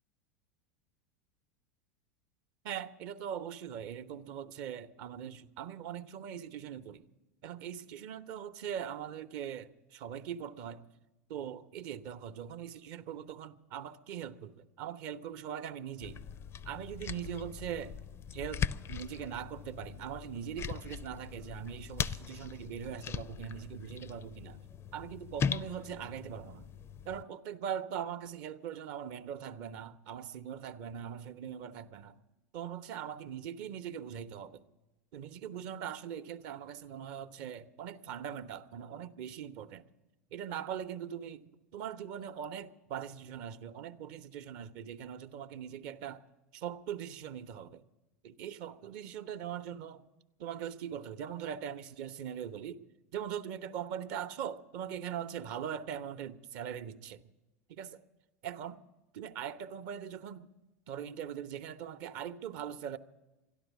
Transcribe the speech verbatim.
হ্যাঁ, এটা তো অবশ্যই হয়, এরকম তো হচ্ছে আমাদের। আমি অনেক সময় এই সিচুয়েশনে পড়ি। এখন এই সিচুয়েশনে তো হচ্ছে আমাদেরকে সবাইকেই পড়তে হয়। তো এই যে দেখো, যখন এই সিচুয়েশনে পড়বো তখন আমাকে কে হেল্প করবে? আমাকে হেল্প করবে সবার আগে আমি নিজেই। আমি যদি নিজে হচ্ছে হেল্প নিজেকে না করতে পারি, আমার যদি নিজেরই কনফিডেন্স না থাকে যে আমি এই সমস্ত সিচুয়েশন থেকে বের হয়ে আসতে পারবো কিনা, নিজেকে বুঝাইতে পারবো কিনা, আমি কিন্তু কখনোই হচ্ছে আগাইতে পারবো না। কারণ প্রত্যেকবার তো আমার কাছে হেল্প করার জন্য আমার মেন্টর থাকবে না, আমার সিনিয়র থাকবে না, আমার ফ্যামিলি মেম্বার থাকবে না। তখন হচ্ছে আমাকে নিজেকেই নিজেকে বুঝাইতে হবে। তো নিজেকে বোঝানোটা আসলে এক্ষেত্রে আমার কাছে মনে হয় হচ্ছে অনেক ফান্ডামেন্টাল, মানে অনেক বেশি ইম্পর্টেন্ট। এটা না পারলে কিন্তু তুমি, তোমার জীবনে অনেক বাজে সিচুয়েশন আসবে, অনেক কঠিন সিচুয়েশন আসবে, যেখানে হচ্ছে তোমাকে নিজেকে একটা শক্ত ডিসিশন নিতে হবে। তো এই শক্ত ডিসিশনটা নেওয়ার জন্য তোমাকে হচ্ছে কি করতে হবে? যেমন ধরো একটা আমি সিনারিও বলি। যেমন ধরো তুমি একটা কোম্পানিতে আছো, তোমাকে এখানে হচ্ছে ভালো একটা অ্যামাউন্টের স্যালারি দিচ্ছে, ঠিক আছে? এখন তুমি আরেকটা কোম্পানিতে যখন ধরো ইন্টারভিউ দেবে, যেখানে তোমাকে আরেকটু ভালো স্যালারি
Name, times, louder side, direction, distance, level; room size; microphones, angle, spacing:
voice 1, 2.6-7.1 7.4-10.9 11.3-16.2 16.6-18.0 18.3-24.6 24.9-26.7 27.0-32.2 32.5-34.6 35.1-39.9 40.3-46.2 46.5-47.8 48.2-50.0 50.4-52.9 53.1-57.2 57.7-58.0 58.4-58.8 59.1-60.5 60.9-63.0, right 9 dB, 55° right, 0.8 m, -41 dB
sound 1, 16.0-27.2, left 7 dB, 30° left, 0.4 m, -40 dB
13.0 x 12.0 x 8.2 m
hypercardioid pair, 85°, 9 cm